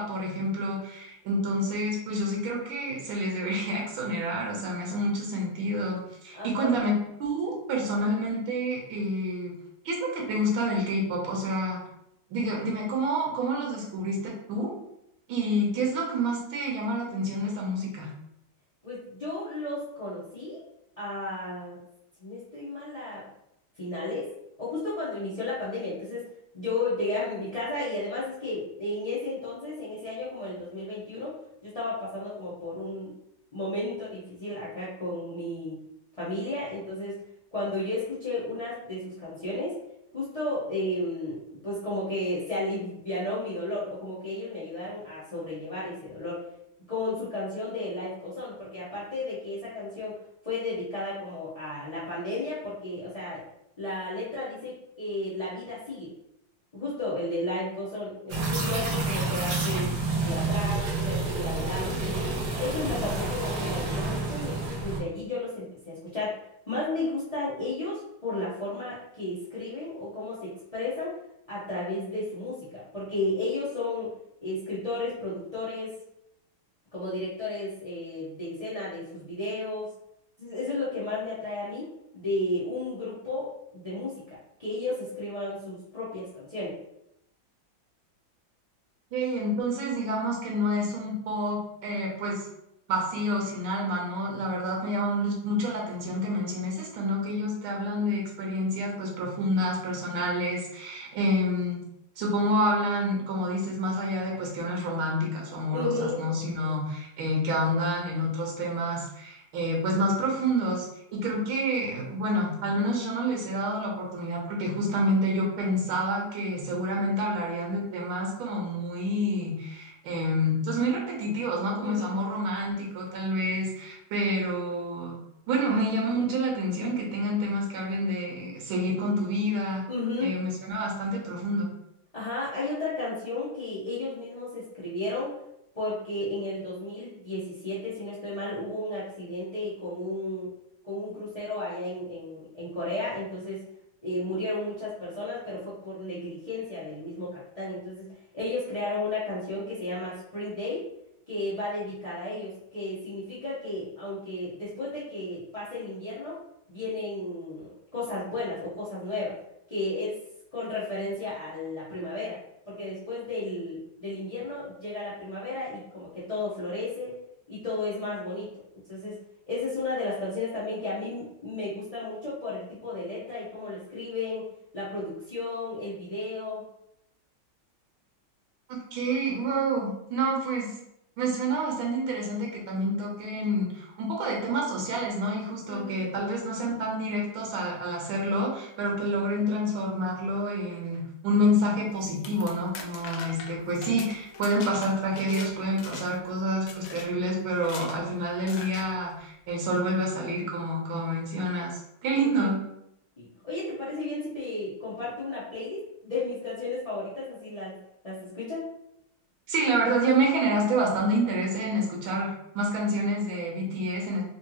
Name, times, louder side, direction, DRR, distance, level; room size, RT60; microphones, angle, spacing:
voice 1, 0.0-9.5 9.9-11.8 12.3-14.7 15.3-18.1 89.1-92.4 92.9-101.8 102.2-125.2 125.5-129.8 130.2-131.7 178.7-180.8 181.2-202.6 209.5-214.2, equal, 75° right, -1 dB, 1.7 m, -28 dB
voice 2, 6.3-6.8 18.8-20.6 21.0-21.8 22.2-23.2 23.8-24.3 24.6-26.2 26.5-31.4 31.6-33.1 33.5-35.8 36.2-37.2 37.5-39.7 40.1-46.4 46.9-50.2 50.4-53.4 53.8-56.1 56.7-59.9 60.2-62.2 62.6-71.1 71.5-74.1 74.4-75.9 76.9-79.9 80.4-81.9 82.1-86.8 105.7-106.2 121.8-122.1 126.1-126.3 129.9-130.3 132.1-135.3 135.7-140.5 140.8-143.6 144.0-148.1 148.3-150.8 151.3-156.4 156.7-159.4 159.7-160.2 160.5-162.4 162.7-167.1 167.5-168.5 168.9-169.2 169.5-174.5 174.7-176.6 185.7-186.0 202.1-202.6 203.2-207.8 208.0-208.7, left 2 dB, 30° left, -11 dB, 0.6 m, -33 dB
sound 1, 58.3-65.0, right 3 dB, 60° right, 1.4 m, -29 dB
sound 2, 192.0-195.5 195.8-196.3 196.7-197.1 197.6-198.0 198.5-198.9, left 5 dB, 75° left, 1.1 m, -41 dB
4.4 x 2.7 x 3.0 m, 0.79 s
omnidirectional pair, 2.3 m